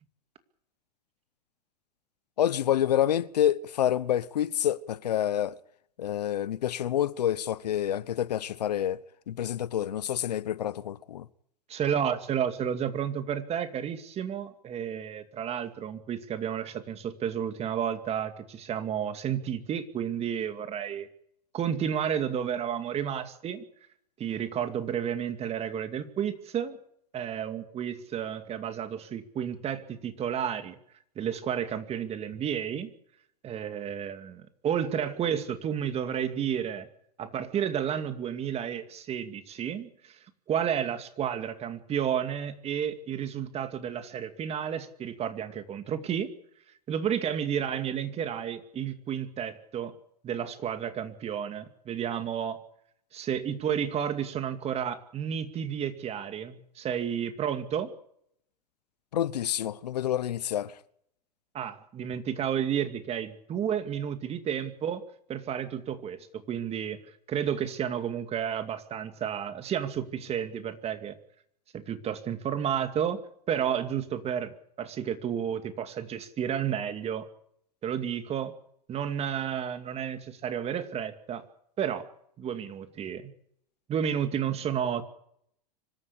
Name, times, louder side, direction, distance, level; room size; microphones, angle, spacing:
voice 1, 2.4-5.5 6.0-9.0 9.3-11.3 59.1-60.8, left 11 dB, 85° left, 1.0 m, -28 dB
voice 2, 11.7-21.1 21.5-23.6 24.2-26.8 27.1-30.8 31.2-32.9 33.4-36.9 37.2-40.2 40.5-46.3 46.9-49.9 50.2-52.6 53.1-57.9 61.5-65.0 65.3-67.0 67.3-71.2 71.7-73.2 73.5-77.3 77.8-78.5 78.9-81.4 81.8-82.1 82.4-83.3 83.9-85.0, right 8 dB, 30° right, 2.4 m, -31 dB
25.0 x 13.0 x 8.5 m
hypercardioid pair, 110°, 20 cm